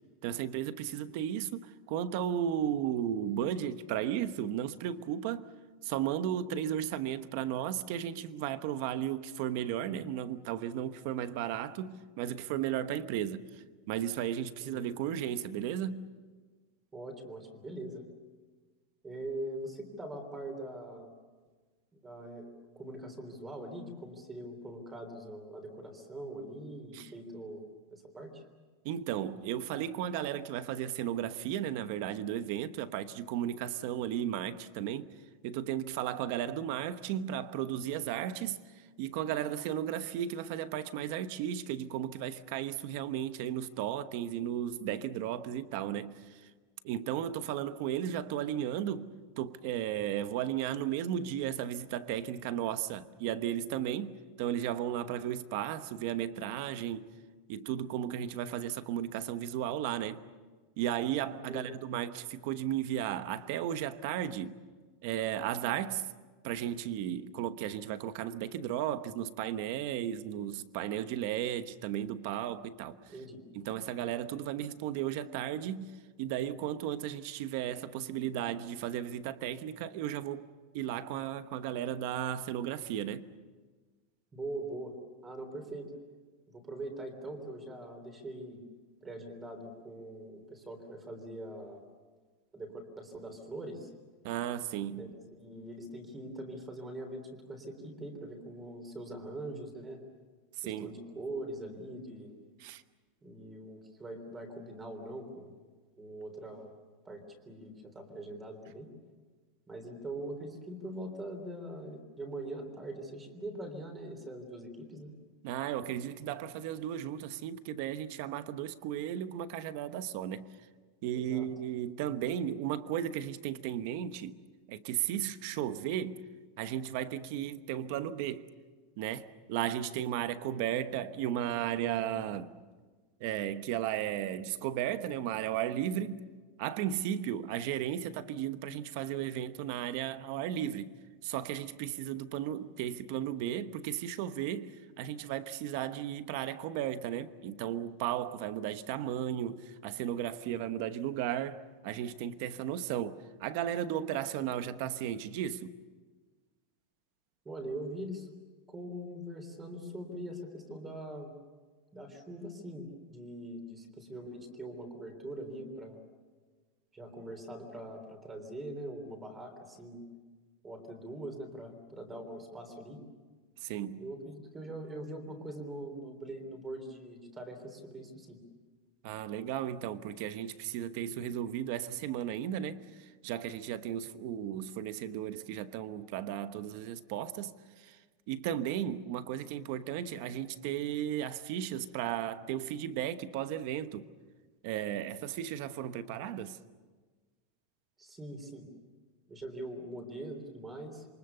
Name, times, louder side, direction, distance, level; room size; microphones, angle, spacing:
voice 1, 0.2-5.5 5.8-16.0 26.9-27.1 28.8-35.1 35.4-38.6 39.0-46.5 46.8-57.1 57.5-60.2 60.8-64.6 65.0-66.1 66.4-73.0 73.5-75.9 76.2-80.5 80.7-83.3 94.2-95.1 100.6-100.9 102.6-102.8 115.4-120.5 121.0-124.4 124.7-126.2 126.6-128.5 129.0-132.5 133.2-136.2 136.6-140.9 141.2-144.7 145.0-155.7 173.6-174.1 179.0-188.0 188.3-194.1 194.6-196.6, right 11 dB, 50° right, 1.1 m, -35 dB
voice 2, 16.9-18.0 19.0-21.1 21.9-22.5 22.7-27.6 27.9-28.4 61.4-61.7 73.1-73.4 84.3-84.9 85.2-85.9 86.5-88.6 89.0-91.8 92.5-93.9 94.9-100.0 100.6-102.5 103.2-105.5 106.0-106.7 107.0-108.9 109.7-115.1 121.1-121.5 157.4-158.3 158.7-161.3 161.9-166.0 166.9-170.0 170.6-173.0 174.0-178.4 198.0-198.7 199.3-201.1, right 1 dB, 15° right, 3.5 m, -42 dB
27.5 x 24.0 x 6.9 m
supercardioid pair, 170°, 0 cm